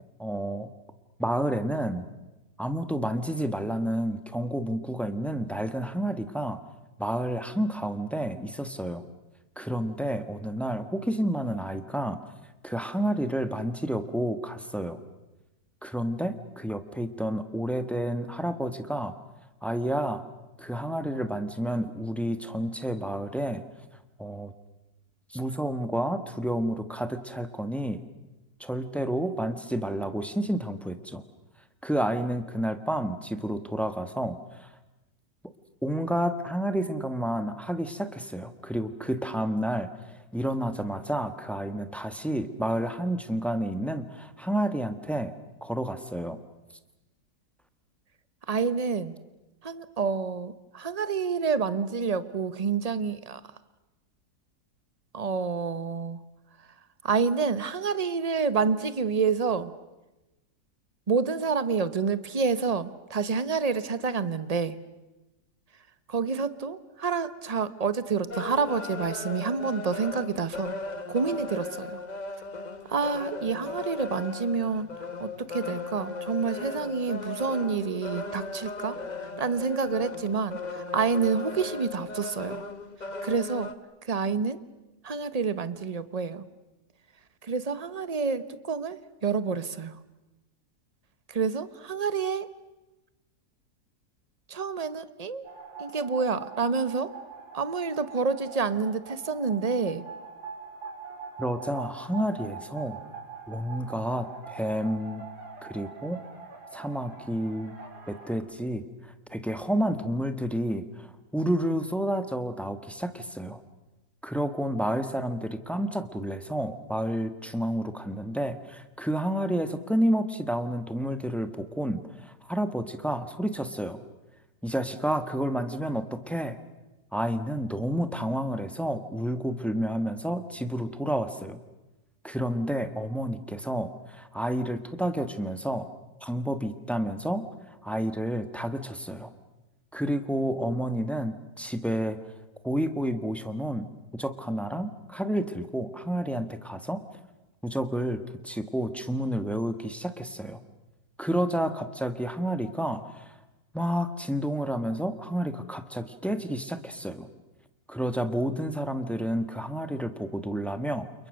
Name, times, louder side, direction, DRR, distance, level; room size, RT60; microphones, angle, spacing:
voice 1, 0.2-0.7 1.2-2.0 2.6-6.6 7.0-9.0 9.6-12.2 12.6-15.0 15.8-19.1 19.6-20.2 20.6-23.7 24.2-24.5 25.3-28.0 28.6-31.2 31.8-34.7 35.8-45.3 45.6-46.4 101.4-103.0 103.5-105.3 105.6-106.2 106.7-107.7 108.1-113.6 114.2-124.0 124.6-126.6 127.1-131.6 132.2-135.9 136.2-139.3 139.9-142.2 142.6-147.0 147.6-150.6 151.2-153.4 153.7-157.3 157.9-161.1, equal, ahead, 9 dB, 1.2 m, -30 dB
voice 2, 48.5-49.2 49.6-53.4 55.1-56.2 57.0-59.7 61.1-64.8 66.1-70.8 71.1-72.0 72.9-74.9 75.2-79.0 79.4-82.6 83.2-83.7 84.0-84.6 85.0-86.5 87.4-90.0 91.3-92.5 94.5-95.5 95.8-97.1 97.5-100.1, right 5 dB, 30° right, 14 dB, 0.9 m, -28 dB
sound 1, 68.3-83.7, left 3 dB, 30° left, 1.1 m, -37 dB
sound 2, 95.4-108.3, right 5 dB, 90° right, 5.0 m, -43 dB
29.0 x 28.5 x 6.5 m, 1.0 s
omnidirectional pair, 1.7 m